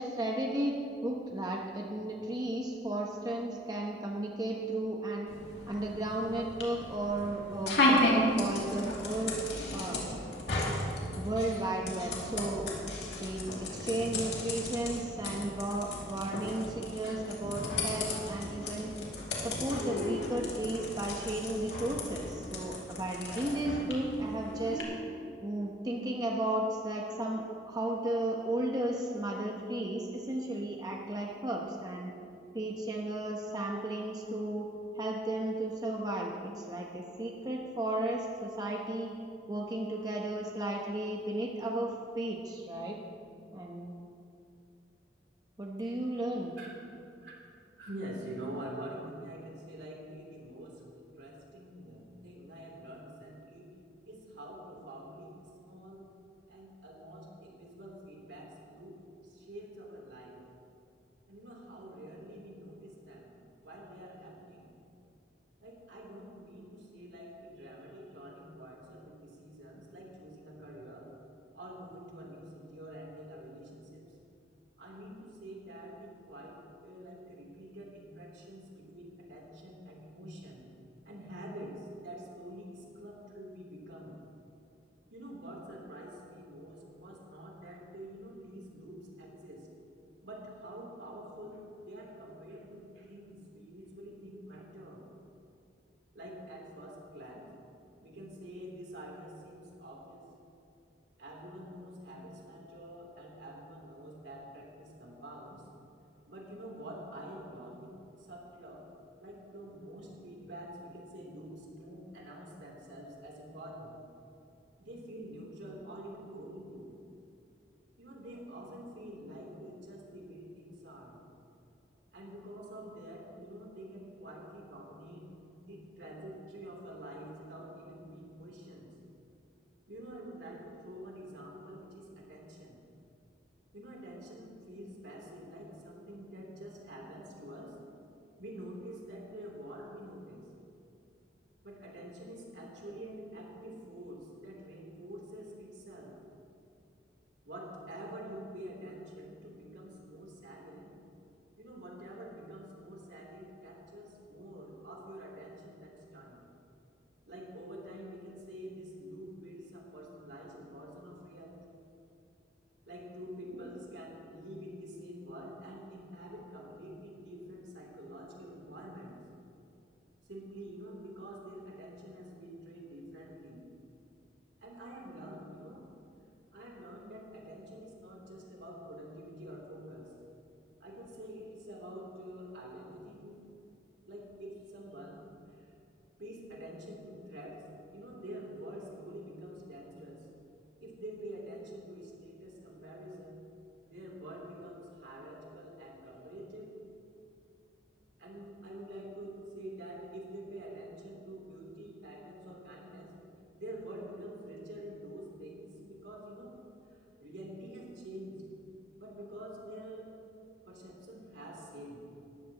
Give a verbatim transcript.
studied it book that in the trees for strengths can communicate through an underground network or uh, what we Hi, call the world uh, world wide web. So they exchange information and wa- warning signals about pests and even support the weaker trees by sharing resources. So by reading this book, I have just mm, thinking about like some how the oldest mother trees essentially act like hubs and teach younger samplings to help them to survive. It's like a secret forest society working together slightly beneath our feet, right? And what do you learn? Yes, you know, according to me, I can say like the, the most interesting uh, thing I have learned recently is how profoundly small and almost invisible feedbacks loop shapes our life. And you know how rarely we notice them while they are happening. Like, I don't mean to say like the dramatic turning points or big decisions like choosing a career or moving to a new city or ending a relationships. I mean to say that the quite uh, like repeated interactions between attention and emotion and habits that slowly sculpture we become. You know what surprised me most was not that uh, you know these loops exist, but how powerful they are compared to things we usually think matter. Like at first glance, we can say this idea seems obvious. Everyone knows habits matter and everyone knows that practice compounds. But you know what I have learned in subtler? Like uh, most feedbacks, we can say loops don't announce themselves as important. They feel neutral or even hopeful. You know, they often feel like uh, just the way things are. And because of that, you know, they can quietly dominate the trajectory of your life without even being questions. You know, I would like to throw one example, which is attention. You know, attention feels passive, like something that just happens to us. We notice that uh, what we notice. But attention is actually an active force that reinforces itself. Whatever you pay attention to becomes more salient. You know, whatever becomes more salient captures more of your attention than time. Like over time, we can say this loop builds a personalized version of reality. Like two peoples can live in the same world and inhabit completely different psychological environments. Simply, you know, because their attention has been trained differently. And I have learned, you know, I have learned that attention is not just about productivity or focus. I can say it is about your identity too. Like if someone pays attention to threats, you know, their world slowly becomes dangerous. If they pay attention to status comparison, their world becomes hierarchical and competitive. And I would like to say that if they pay attention to beauty, patterns, or kindness, their world becomes richer in those things because you know reality has changed, but because their perception has same.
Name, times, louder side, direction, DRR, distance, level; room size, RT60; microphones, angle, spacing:
voice 1, 0.0-5.3 5.7-9.3 9.7-10.0 11.2-12.7 13.2-18.9 19.4-24.8 25.4-32.1 32.5-34.7 34.9-39.1 39.5-43.0 43.5-43.9 45.6-46.5, right 1 dB, 20° right, 0 dB, 1.0 m, -34 dB
sound 1, 5.3-24.8, left 1 dB, 70° left, 2.6 m, -34 dB
voice 2, 47.8-53.7 54.1-56.1 56.5-59.0 59.2-60.4 61.3-63.3 63.6-64.7 65.6-71.1 71.5-74.2 74.8-80.6 81.0-84.2 85.1-89.7 90.2-95.0 96.1-97.5 98.0-100.3 101.2-105.6 106.3-108.8 109.2-114.0 114.8-117.0 118.0-121.2 122.1-125.3 125.6-128.9 129.9-132.8 133.7-137.8 138.4-140.5 141.6-146.1 147.4-150.9 151.6-156.4 157.2-161.6 162.9-169.2 170.3-173.6 174.6-175.9 176.5-180.1 180.8-183.4 184.1-185.2 185.6-185.7 186.2-187.6 187.9-190.3 190.8-193.4 193.9-196.9 198.2-203.1 203.5-206.5 207.2-208.4 209.0-210.1 210.6-212.1, right 1 dB, 75° right, -3 dB, 3.3 m, -47 dB
19.5 x 14.0 x 3.0 m, 2.5 s
head